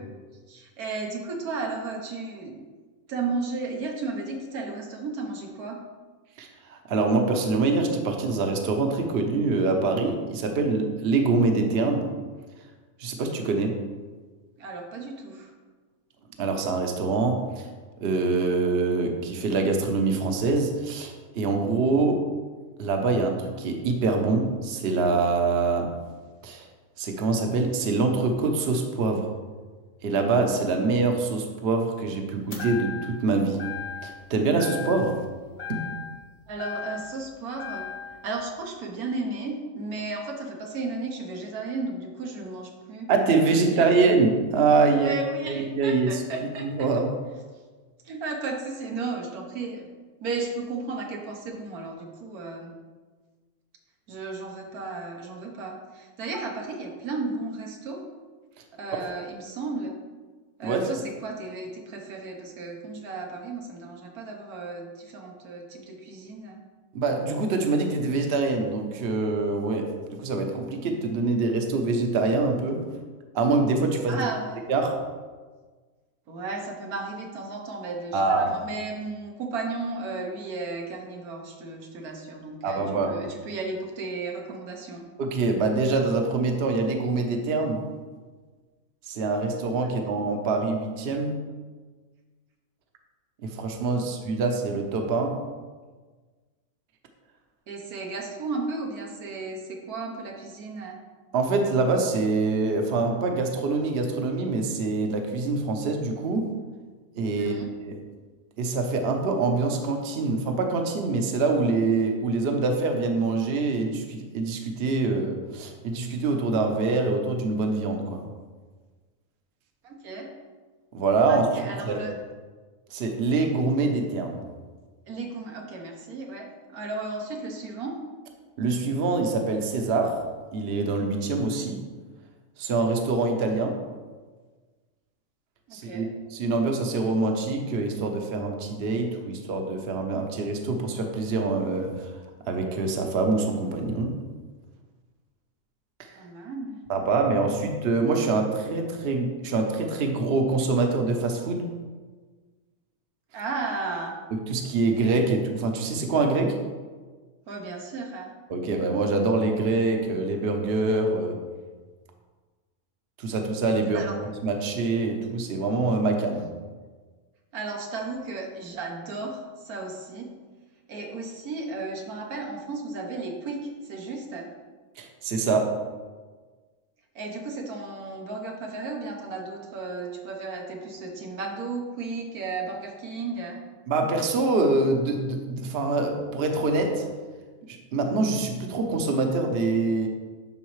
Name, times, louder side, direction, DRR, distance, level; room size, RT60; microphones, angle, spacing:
voice 1, 0.5-2.6 3.1-5.8 14.6-15.5 36.5-37.9 38.2-43.1 43.7-44.1 44.9-46.7 48.0-49.9 50.2-52.7 54.1-58.1 58.8-60.0 60.6-66.6 74.1-74.6 76.3-85.0 89.8-89.9 94.0-94.1 97.7-101.0 107.3-107.7 119.8-120.3 121.3-122.1 125.1-128.0 135.7-136.1 146.2-146.8 153.3-154.1 157.5-158.3 163.9-164.2 167.5-170.3 170.9-174.5 177.1-183.6, right 3 dB, 90° right, 1 dB, 1.5 m, -34 dB
voice 2, 6.4-12.1 13.0-13.8 16.4-17.7 18.0-22.2 22.8-25.9 26.4-26.6 27.0-29.3 30.0-33.6 34.0-35.2 35.7-35.8 43.1-45.2 45.5-46.2 46.6-47.1 60.6-60.9 66.9-72.9 73.3-74.3 74.7-75.0 78.1-78.5 82.6-83.1 85.2-87.9 89.1-91.4 93.4-95.4 101.3-106.5 107.2-107.5 107.8-108.0 108.6-118.2 120.9-121.5 121.8-122.1 122.9-124.4 128.6-130.2 130.5-131.8 132.6-133.8 135.7-142.1 142.5-144.2 146.0-146.1 146.9-151.7 154.3-156.6 158.5-161.4 163.2-166.5 175.0-175.8 183.9-187.1 187.7-190.1, right 3 dB, 55° right, 4 dB, 0.9 m, -25 dB
door chime kia, 32.5-33.3 33.6-34.3 34.6-35.3 35.6-37.2 37.6-38.2, left 7 dB, 50° left, 1.4 m, -37 dB
11.0 x 4.0 x 3.1 m, 1.4 s
omnidirectional pair, 1.5 m